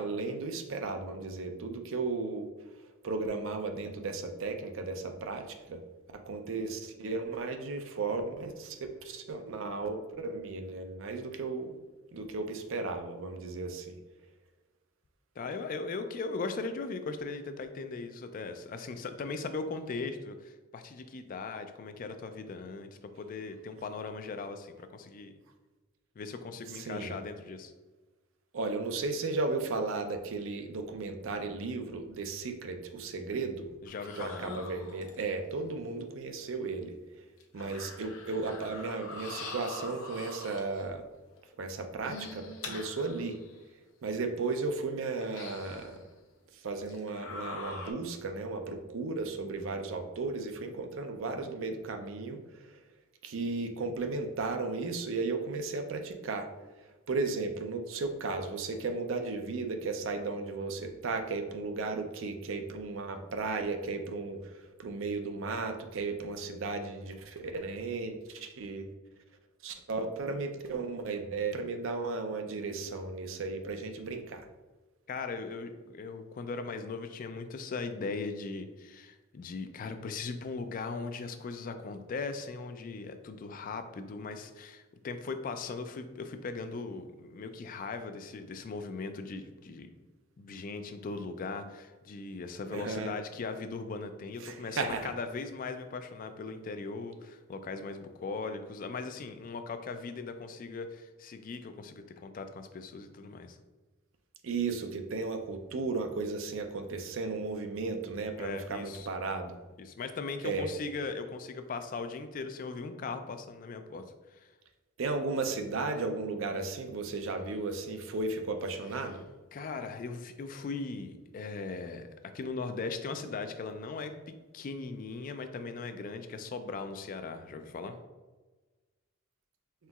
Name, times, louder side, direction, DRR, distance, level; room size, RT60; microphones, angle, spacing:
voice 1, 0.0-2.5 3.0-5.8 6.1-11.7 12.1-14.0 26.7-27.2 28.5-33.7 34.2-36.9 37.5-41.0 41.6-43.4 44.0-46.0 46.5-52.8 53.2-56.5 57.1-68.8 69.6-74.5 92.7-93.1 94.4-95.1 104.4-109.6 110.4-110.7 115.0-119.2, right 3 dB, 65° right, 6 dB, 0.5 m, -35 dB
voice 2, 15.4-25.3 26.2-27.7 33.8-34.4 75.1-89.9 90.4-103.6 108.4-109.1 109.8-114.0 114.3-114.5 119.5-128.0, left 4 dB, 40° left, 8 dB, 0.3 m, -39 dB
sound 1, 33.9-35.4 36.6-36.7 37.4-40.9 41.9-43.5 44.1-44.2 45.2-46.1 46.9-47.9, left 3 dB, 85° left, 0.7 m, -44 dB
4.3 x 3.8 x 2.3 m, 1.2 s
head